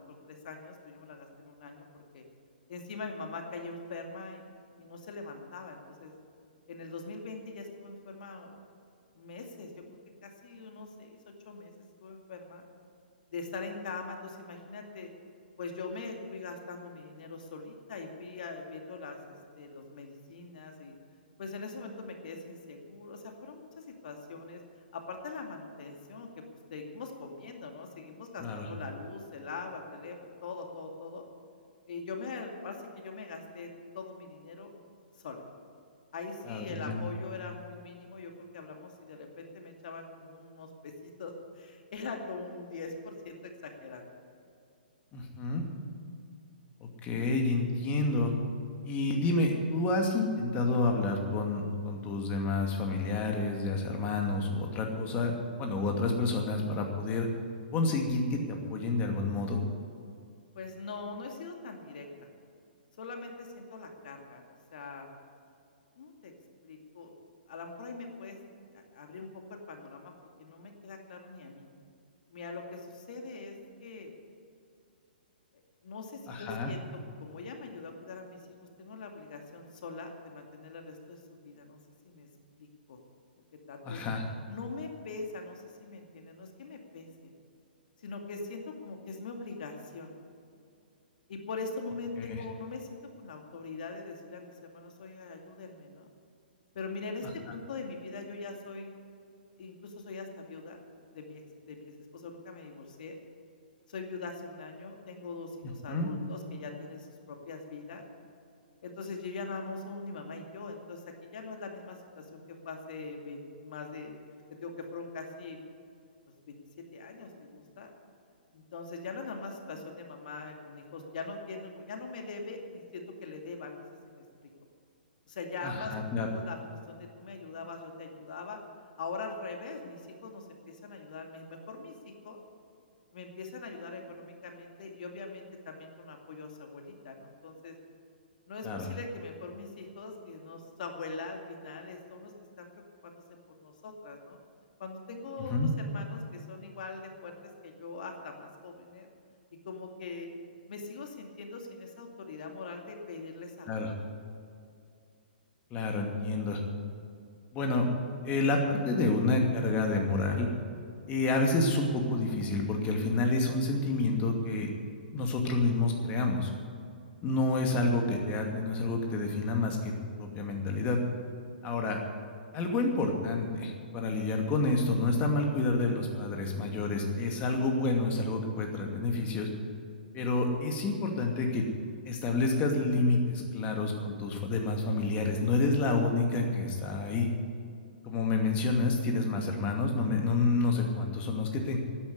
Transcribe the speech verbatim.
otros tres años, tuvimos la lástima un año, porque encima mi mamá cayó enferma y, y no se levantaba. Entonces, en el dos mil veinte ya estuvo enferma meses, yo creo que casi unos seis, ocho meses estuvo enferma de estar en cama. Entonces, imagínate, pues yo me fui gastando mi dinero solita y fui a, viendo las, este, las medicinas y pues en ese momento me quedé sin seguro. O sea, fueron muchas situaciones, aparte de la manutención, que pues seguimos comiendo, ¿no? Seguimos gastando Claro. la luz, el agua, el teléfono, todo, todo, todo. Y yo me, parece que yo me gasté todo mi dinero sola. Ahí Ah, sí el okey. apoyo era muy mínimo, yo creo que hablamos y de repente me echaban como unos pesitos, era como un diez por ciento exagerando. Ujú. Okey, entiendo. Y dime, ¿tú has intentado hablar con con tus demás familiares, ya sea hermanos u otra cosa, bueno, u otras personas para poder conseguir que te apoyen de algún modo? Pues no, no he sido tan directa, solamente siento la carga, o sea, ¿cómo te explico? A lo mejor ahí me puedes a abrir un poco el panorama porque no me queda claro ni a mí. Mira, lo que sucede es que, eh, no sé si yo Ajá. siento que como ella me ayudó a cuidar a mis hijos, tengo la obligación sola de mantener el resto de su vida, no sé si me explico lo que trato de Ajá. no me pesa, no sé si me entiendes, no es que me pese, sino que siento como que es mi obligación. Y por eso no me tengo Okey. no me siento con la autoridad de decirle a mis hermanos: "Oigan, ayúdenme", ¿no? Pero mira, en este Ajá. punto de mi vida yo ya soy, incluso soy hasta viuda de mi ex de mi ex esposo, nunca me divorcié. Soy viuda hace un año, tengo dos hijos Ujú. adultos que ya tienen sus propias vidas. Entonces, yo ya nada más somos mi mamá y yo. Entonces, aquí ya no es la misma situación que fue hace vein más de, pues, que te digo que fueron casi, pues, veintisiete años, ¿te gusta? Entonces, ya no es la misma situación de mamá con hijos, ya no tiene ya no me debe ni siento que le deba, no sé si me explico. O sea, ya no Ajá, claro. hacemos la función de tú me ayudabas, yo te ayudaba. Ahora al revés, mis hijos nos empiezan a ayudar, me mejor mis hijos me empiezan a ayudar económicamente y obviamente también con apoyo a su abuelita, ¿no? Entonces, no es Claro. posible que mejor mis hijos, que no su abuela al final es son los que están preocupándose por nosotras, ¿no? Cuando tengo otros Ujú. hermanos que son igual de fuertes que yo, hasta más jóvenes, y como que me sigo sintiendo sin esa autoridad moral de pedirles apoyo. Claro. Claro, entiendo. Bueno, eh, la parte de una carga de moral, eh, a veces es un poco difícil, porque al final es un sentimiento que nosotros mismos creamos. No es algo que te ate, no es algo que te defina más que tu propia mentalidad. Ahora, algo importante para lidiar con esto, no está mal cuidar de los padres mayores, es algo bueno, es algo que puede traer beneficios, pero es importante que establezcas límites claros con tus fa demás familiares. No eres la única que está ahí. Como me mencionas, tienes más hermanos, no me no no sé cuántos son los que te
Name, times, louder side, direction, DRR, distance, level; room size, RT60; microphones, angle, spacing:
voice 1, 0.0-2.2 2.7-4.4 4.8-6.1 6.7-8.5 9.1-9.8 10.2-12.6 13.3-15.1 15.6-21.0 21.4-24.6 24.9-26.4 26.7-31.2 31.9-33.7 33.9-34.7 35.2-35.4 36.1-44.1 60.5-62.1 63.0-65.1 66.0-66.3 66.6-67.1 67.5-68.4 68.7-70.1 70.4-71.7 72.3-74.1 75.8-76.8 77.2-78.4 78.8-81.8 82.0-82.3 82.6-83.0 83.5-84.0 84.5-87.3 88.0-90.2 91.3-92.9 93.2-96.1 96.7-98.9 99.6-100.8 101.1-103.1 103.9-108.0 108.8-114.2 114.5-115.6 116.5-116.6 116.9-117.9 118.5-124.2 125.3-128.6 129.0-132.4 133.1-137.8 138.5-142.3 142.6-143.2 143.6-144.4 144.8-149.1 149.7-150.3 150.7-154.1, left 4 dB, 55° left, 3 dB, 2.4 m, -42 dB
voice 2, 36.5-37.0 45.1-45.6 47.0-48.3 48.8-55.3 55.6-57.3 57.7-59.6 76.3-76.7 83.8-84.2 105.9-106.1 125.6-126.3 138.6-138.9 145.5-145.7 153.7-153.9 155.7-156.6 157.5-157.8 158.2-160.5 161.1-164.7 165.1-166.5 167.2-169.9 170.2-171.0 171.6-172.0 172.5-179.5 180.1-181.6 182.0-187.3 188.0-191.8, left 3 dB, 25° left, 2 dB, 2.5 m, -29 dB
12.5 x 10.0 x 9.6 m, 2.4 s
figure-of-eight pair, 120°, 5 cm